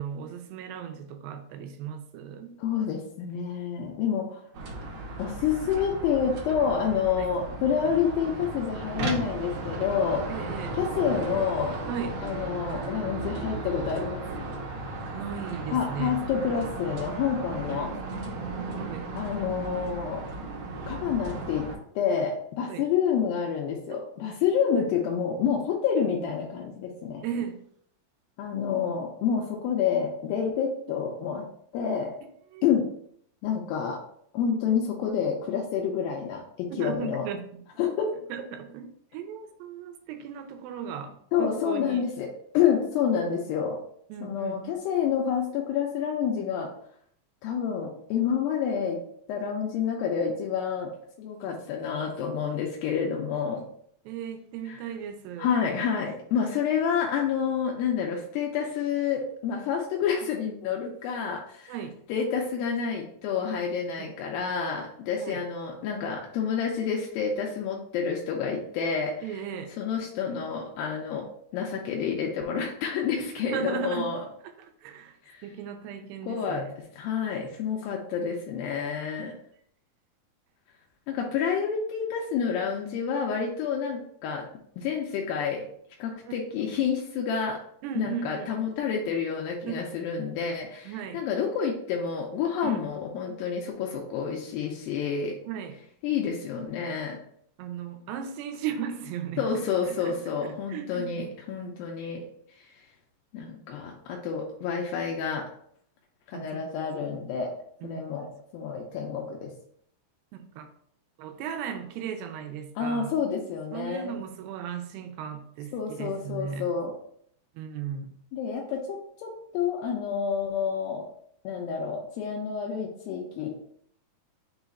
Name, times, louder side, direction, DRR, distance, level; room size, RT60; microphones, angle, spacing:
voice 1, 0.0-2.6 7.2-7.3 10.3-10.8 11.9-12.1 15.1-16.2 17.7-17.8 18.4-18.5 18.9-19.1 22.7-22.9 23.9-24.1 27.2-27.6 32.5-32.7 36.7-37.6 38.3-42.0 44.1-44.7 54.1-55.5 61.7-62.0 64.0-64.1 65.2-65.4 69.2-69.8 73.2-74.1 74.6-75.2 75.4-76.7 87.8-88.6 89.6-89.8 90.9-91.2 92.6-92.8 95.5-95.8 97.6-99.4 99.9-100.3 100.7-101.3 106.3-106.6 107.1-107.2 107.8-108.1 108.8-108.9 110.3-110.7 111.2-113.1 113.7-116.7 117.6-118.2, right 8 dB, 85° right, 6 dB, 2.4 m, -36 dB
voice 2, 2.6-4.4 5.2-10.3 10.8-11.8 12.2-14.3 15.7-17.9 19.1-20.2 20.9-21.7 22.0-27.2 28.4-31.5 31.7-32.2 32.6-32.9 33.4-34.0 34.3-37.3 37.8-38.1 41.3-43.8 44.2-46.7 47.4-49.0 49.3-50.9 51.2-53.6 54.7-54.8 55.4-61.7 62.1-69.2 69.8-71.3 71.5-74.2 75.2-75.4 76.3-76.6 77.0-79.3 81.1-84.5 84.8-85.6 86.0-87.6 88.0-95.4 96.0-97.2 99.4-102.2 102.6-102.7 103.3-105.5 106.3-107.5 107.8-108.3 108.5-109.5 112.8-114.2 115.7-116.9 118.3-121.1 121.4-123.5, left 7 dB, 85° left, 0 dB, 2.4 m, -28 dB
sound 1, 4.5-21.8, right 2 dB, 65° right, 1.7 m, -35 dB
5.8 x 2.4 x 3.9 m, 0.66 s
omnidirectional pair, 4.1 m